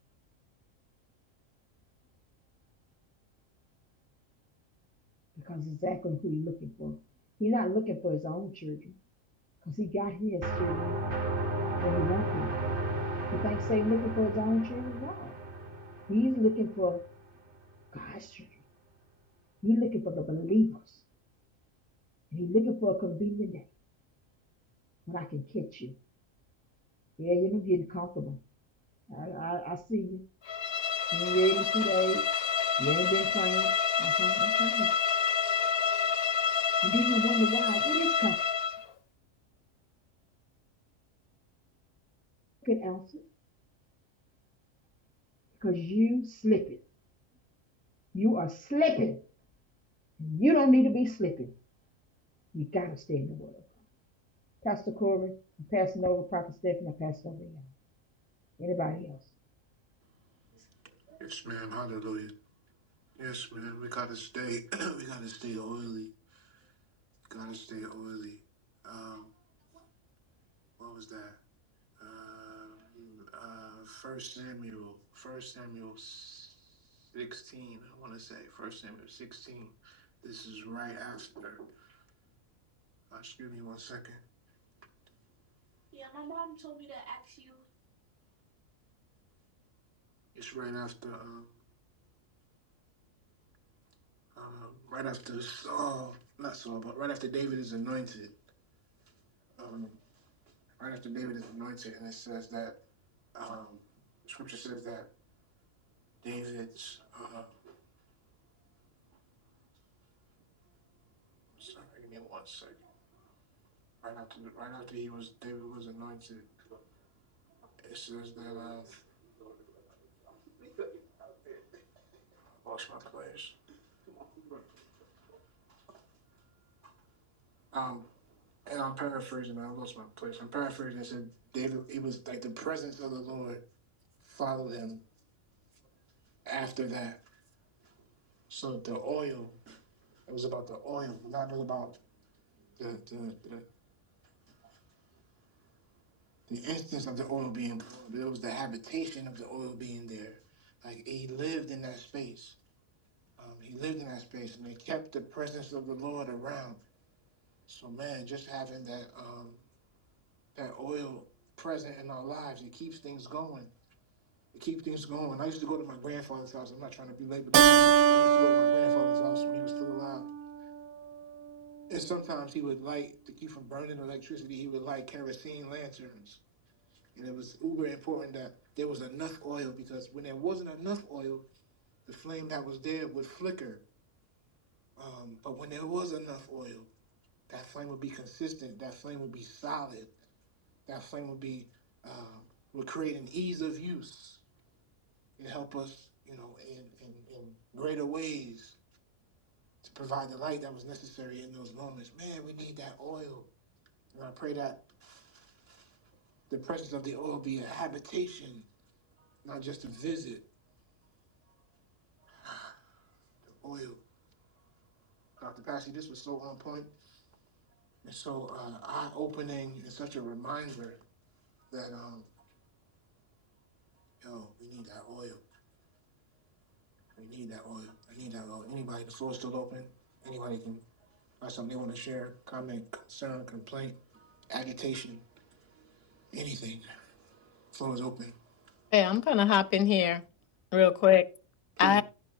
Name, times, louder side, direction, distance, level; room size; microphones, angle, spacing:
voice 1, 5.5-7.0 7.4-8.9 9.7-10.9 11.8-12.6 13.3-15.3 16.1-17.0 17.9-18.4 19.6-20.8 22.3-23.6 25.1-25.9 27.2-28.4 29.1-30.2 31.1-32.3 32.8-33.7 34.0-34.9 36.8-38.3 42.6-43.0 45.6-46.8 48.1-49.2 50.2-51.5 52.5-53.5 54.6-55.4 55.7-57.6 58.6-59.2, left 1 dB, 10° left, 0.4 m, -30 dB
sound 1, 10.4-17.1, right 2 dB, 45° right, 1.1 m, -34 dB
Bowed string instrument, 30.5-38.8, left 7 dB, 60° left, 0.6 m, -28 dB
voice 2, 61.1-62.3 63.1-66.7 67.3-68.4 68.8-69.3 69.7-69.8 70.8-71.4 72.0-82.0 83.1-84.2 85.9-87.6 90.3-91.5 94.3-98.3 99.6-100.0 100.5-100.6 100.8-102.8 103.3-103.8 104.2-105.1 106.2-107.8 111.6-112.9 114.0-116.8 117.6-121.8 122.1-125.4 125.7-126.0 126.8-126.9 127.7-128.2 128.6-133.6 134.2-135.0 136.4-137.2 137.8-137.9 138.5-139.8 140.1-142.0 142.8-143.6 144.5-144.8 146.5-152.5 153.4-156.8 157.7-159.6 160.5-161.2 161.6-163.7 164.5-170.2 171.9-176.4 177.2-181.4 182.1-183.8 185.0-186.8 187.5-190.1 190.9-191.6 192.0-192.5 192.7-194.4 195.4-198.8 199.8-203.5 204.1-206.0 206.5-208.7 209.4-210.4 212.2-213.0 213.4-214.0 215.4-217.2 218.0-221.0 221.7-222.3 224.2-225.4 227.2-229.9 230.2-230.8 231.4-238.9 241.8-242.0, right 5 dB, 65° right, 1.7 m, -40 dB
Keyboard (musical), 167.5-170.4, right 9 dB, 85° right, 1.0 m, -23 dB
voice 3, 238.9-240.2 240.7-241.2 241.8-242.0, left 11 dB, 80° left, 1.0 m, -23 dB
11.0 x 9.9 x 2.6 m
omnidirectional pair, 1.4 m